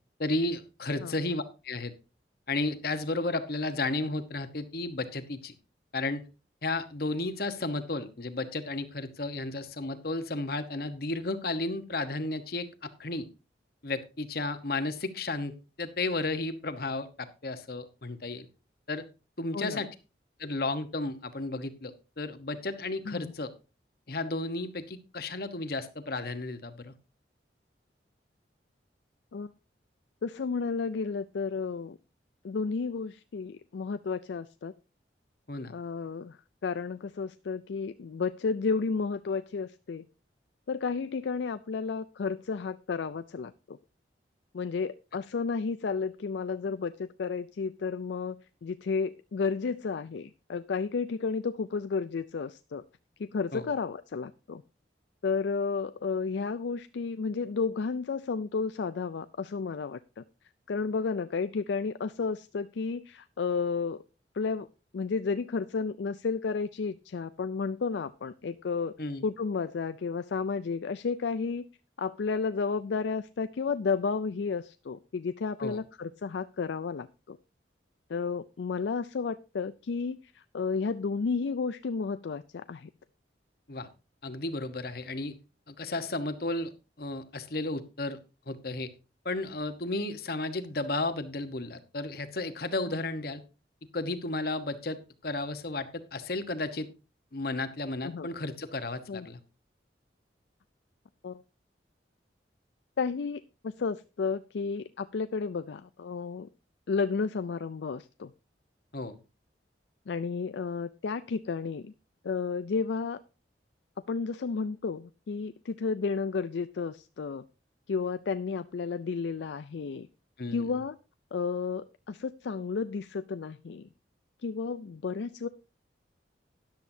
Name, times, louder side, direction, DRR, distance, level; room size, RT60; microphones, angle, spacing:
voice 1, 0.2-1.9 2.5-5.5 5.9-6.2 6.6-13.3 13.8-18.5 18.9-19.0 19.4-19.9 20.4-23.5 24.1-26.9 35.5-35.7 53.5-53.6 69.0-69.2 75.6-75.8 83.7-83.9 84.2-85.3 85.7-86.7 87.0-88.2 88.5-88.9 89.2-93.4 93.9-96.9 97.3-99.4 108.9-109.2 120.4-120.7, left 2 dB, 55° left, 10 dB, 1.1 m, -33 dB
voice 2, 30.2-32.0 32.4-34.7 35.7-36.4 36.6-40.0 40.7-43.8 44.5-52.8 53.2-54.6 55.2-60.2 60.7-64.0 64.4-64.7 64.9-68.9 69.2-71.6 72.0-77.4 78.1-82.9 92.9-93.0 98.0-98.3 99.1-99.3 101.2-101.4 103.0-106.5 106.9-108.3 110.1-111.9 112.2-113.2 114.1-117.4 117.9-120.1 120.5-120.9 121.3-123.9 124.4-125.5, left 5 dB, 75° left, 12 dB, 0.4 m, -32 dB
13.0 x 10.5 x 2.7 m, 0.30 s
head